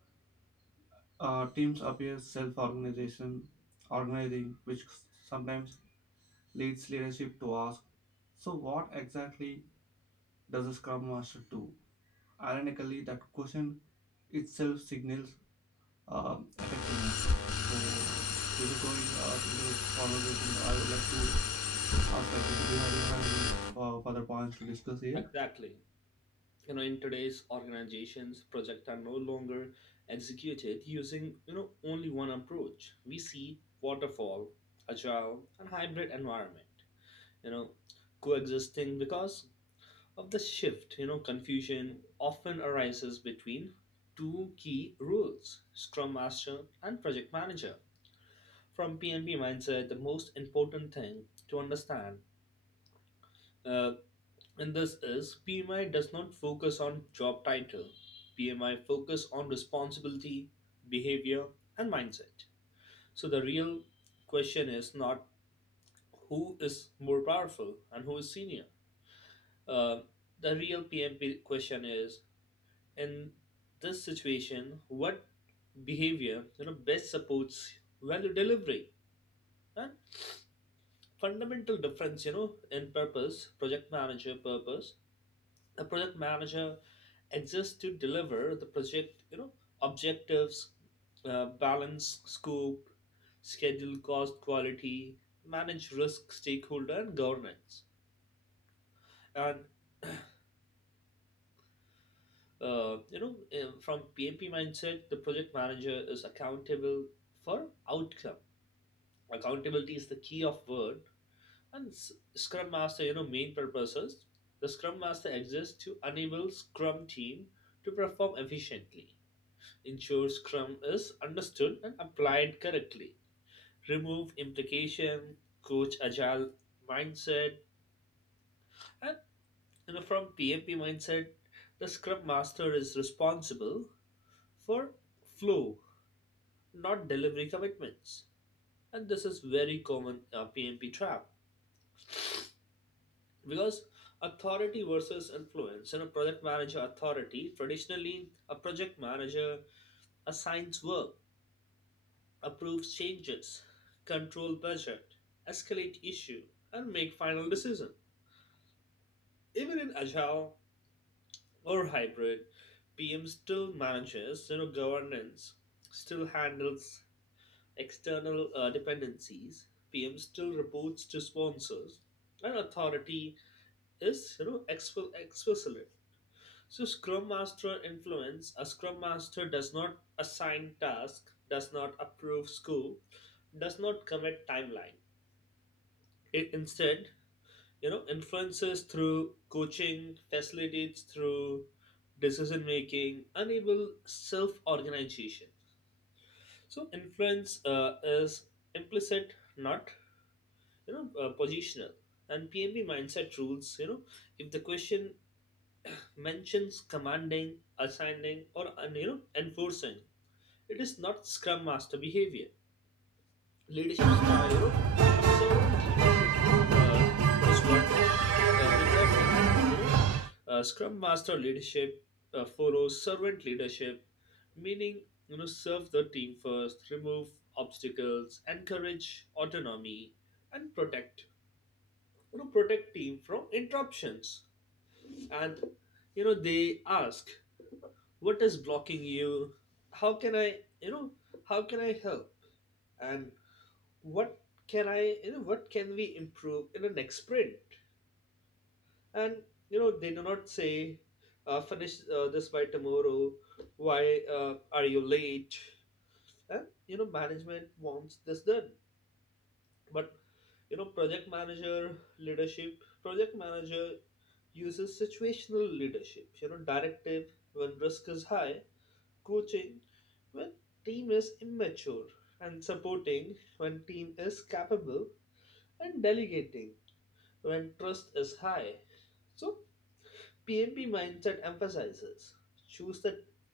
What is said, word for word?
Uh, teams appear self-organization, organizing, which sometimes leads leadership to ask, "So what exactly does a Scrum Master do?" Ironically, that question itself signals um, effectiveness. So, before going uh, into this conversation, I would like to ask, like, do you have, do you have any uh, further points to discuss here? Exactly. You know, in today's organizations, projects are no longer executed using, you know, only one approach. We see waterfall, agile, and hybrid environment, you know, coexisting because of the shift. You know, confusion often arises between two key rules: Scrum Master and Project Manager. From P M P mindset, the most important thing to understand uh, in this is P M I does not focus on job title. P M I focus on responsibility, behavior, and mindset. So the real question is not who is more powerful and who is senior. Uh, the real P M P question is, in this situation, what behavior you know best supports value delivery. And fundamental difference, you know, in purpose, project manager purpose. A project manager exists to deliver the project, you know, objectives, uh, balance scope, schedule, cost, quality, manage risk, stakeholder, and governance. And uh, you know, uh, from P M P mindset, the project manager is accountable for outcome. Accountability is the key of word. And S- Scrum Master, you know, main purposes. The Scrum Master exists to enable Scrum team to perform efficiently, ensure Scrum is understood and applied correctly, remove implication, coach agile mindset, and you know from P M P mindset, the Scrum Master is responsible for flow, not delivery commitments. And this is very common uh, P M P trap because authority versus influence. In a project manager authority, traditionally a project manager assigns work, approves changes, control budget, escalate issue, and make final decision. Even in agile or hybrid, P M still manages, you know, governance, still handles external uh, dependencies. P M still reports to sponsors, and authority is, you know, expo- explicit. So Scrum Master influence. A Scrum Master does not assign task, does not approve scope, does not commit timeline. It instead, you know, influences through coaching, facilitates through decision making, enable self organization. So influence uh, is implicit, not you know uh, positional. And P M P mindset rules. You know, if the question mentions commanding, assigning, or uh, you know enforcing, it is not Scrum Master behavior. Leadership style, you know, uh, is what uh, we prefer. You know, uh, Scrum Master leadership uh, follows servant leadership, meaning you know serve the team first, remove obstacles, encourage autonomy, and protect you know protect team from interruptions. And you know they ask, what is blocking you? How can I you know how can I help? And what can I you know what can we improve in the next sprint? And you know they do not say, uh, finish uh, this by tomorrow. Why uh, are you late? And you know management wants this done, but you know project manager leadership project manager uses situational leadership, you know directive when risk is high, coaching when team is immature, and supporting when team is capable, and delegating when trust is high. So P M P mindset emphasizes choose the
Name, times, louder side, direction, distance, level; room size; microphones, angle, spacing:
voice 1, 1.2-3.4 3.9-5.7 6.5-7.8 8.4-9.6 10.5-11.7 12.4-13.7 14.3-15.3 16.1-17.2 17.7-21.4 22.1-23.5 23.7-25.2, right 1 dB, 30° right, 0.7 m, -38 dB
Train On Synthetics, 16.6-23.7, left 5 dB, 80° left, 0.5 m, -33 dB
voice 2, 25.1-25.8 26.7-29.7 30.1-33.5 33.8-34.5 34.9-36.6 37.1-37.7 38.2-39.4 39.8-43.7 44.2-47.8 48.5-51.2 51.5-52.2 53.6-54.0 54.6-60.4 60.8-61.5 61.8-62.3 62.8-63.8 64.3-65.2 66.3-68.6 69.1-69.3 69.7-70.0 70.4-72.2 73.0-73.3 73.8-75.2 75.7-78.9 79.8-80.4 81.2-84.9 85.8-89.5 89.8-90.7 91.2-92.8 93.4-95.1 95.4-97.8 99.1-99.6 100.0-100.3 102.6-107.1 107.5-108.4 109.3-111.0 111.7-114.2 114.6-117.5 117.8-119.0 119.6-123.1 123.5-125.3 125.6-126.5 126.8-127.6 128.7-129.2 129.9-133.9 134.7-134.9 135.4-135.7 136.7-138.2 138.9-141.3 142.1-142.5 143.4-149.8 150.3-151.1 152.4-153.7 154.1-155.0 155.5-156.4 156.7-157.9 159.5-160.5 161.6-165.5 165.9-167.0 167.8-169.6 169.9-172.0 172.4-173.3 174.0-175.8 176.4-181.2 181.5-184.9 186.3-187.1 187.5-191.6 192.2-195.5 196.3-198.4 198.7-200.0 200.9-201.9 202.3-205.1 205.8-210.0 210.7-212.5 213.7-214.9 215.2-216.3 216.7-217.1 217.4-217.9 218.6-219.4 219.7-222.0 222.3-224.0 224.6-225.0 225.3-227.3 227.6-230.1 230.5-231.1 232.3-234.4 235.0-235.7 236.2-237.7 238.2-239.5 239.9-241.1 241.5-242.3 243.0-243.3 244.0-244.4 244.7-247.6 249.1-249.4 249.7-251.0 251.5-253.4 253.8-255.7 256.5-258.7 259.9-260.1 260.7-262.7 263.0-264.0 264.5-267.3 267.5-268.6 269.3-269.8 270.3-270.5 270.9-272.1 272.4-275.1 275.8-276.7 277.4-278.8 279.4-279.6 280.0-282.3 282.7-283.2, left 1 dB, 25° left, 0.4 m, -36 dB
sound 1, 214.0-220.3, right 7 dB, 85° right, 0.3 m, -25 dB
2.5 x 2.3 x 2.5 m
head